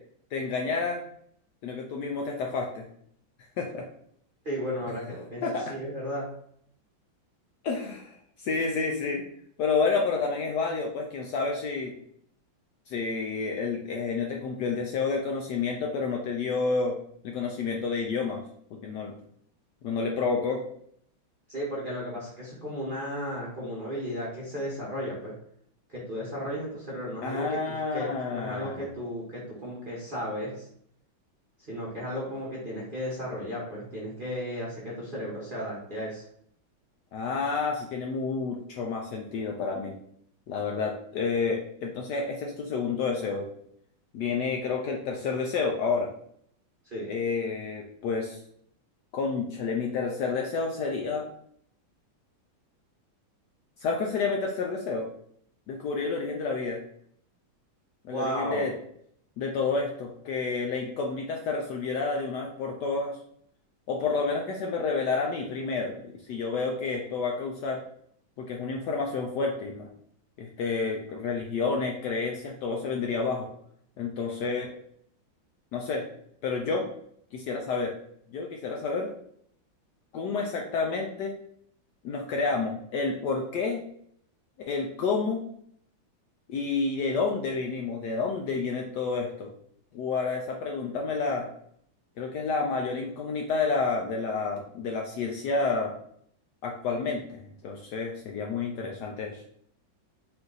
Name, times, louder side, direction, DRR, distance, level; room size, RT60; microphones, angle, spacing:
voice 1, 0.3-1.1 1.6-2.8 3.6-3.9 5.4-5.7 7.6-8.1 8.4-9.2 9.6-11.9 12.9-17.0 17.2-18.4 18.8-19.1 19.8-20.6 27.2-28.8 37.1-39.9 40.5-43.5 44.1-46.1 47.1-48.4 49.1-51.2 53.8-55.1 55.7-56.8 58.0-58.7 59.4-63.2 63.9-67.8 68.4-69.9 70.4-73.5 74.0-74.7 75.7-76.0 76.4-76.9 77.3-77.9 78.3-79.1 80.1-81.3 82.0-83.8 84.6-85.4 86.5-89.5 89.9-91.5 92.2-95.9 96.6-99.4, left 4 dB, 75° left, 0 dB, 1.0 m, -29 dB
voice 2, 4.4-5.4 5.7-6.3 21.5-25.3 25.9-30.7 31.7-36.2 46.9-47.1 58.1-58.6, equal, 40° right, -6 dB, 0.8 m, -34 dB
4.4 x 2.6 x 3.8 m, 0.67 s
omnidirectional pair, 2.2 m